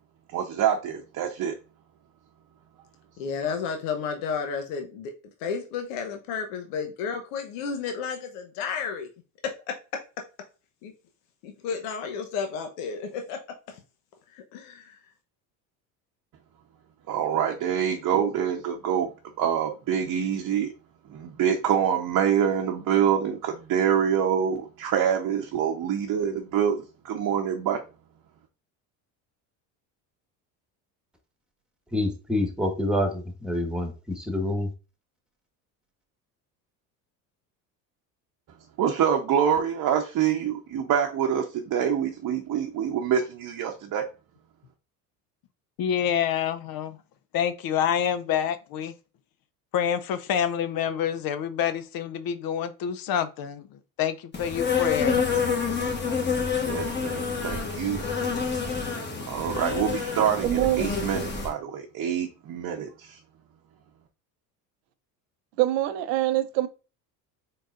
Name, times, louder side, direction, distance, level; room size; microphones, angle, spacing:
voice 1, 0.3-1.5 17.1-19.1 19.4-20.7 21.1-27.8 38.8-44.1 56.6-58.0 59.3-63.2, right 8 dB, 40° right, 0.8 m, -26 dB
voice 2, 3.2-5.1 5.4-9.1 9.4-10.0 10.8-10.9 11.4-13.8 14.3-15.0, left 6 dB, 75° left, 0.9 m, -32 dB
voice 3, 31.9-34.7, left 1 dB, ahead, 1.3 m, -27 dB
voice 4, 45.8-47.0 47.3-48.9 49.7-55.2, left 8 dB, 45° left, 0.6 m, -27 dB
Insect, 54.3-61.5, left 5 dB, 20° left, 1.4 m, -28 dB
voice 5, 60.4-60.9 65.6-66.7, right 14 dB, 75° right, 0.7 m, -24 dB
3.9 x 3.9 x 2.4 m
hypercardioid pair, 80°, 48 cm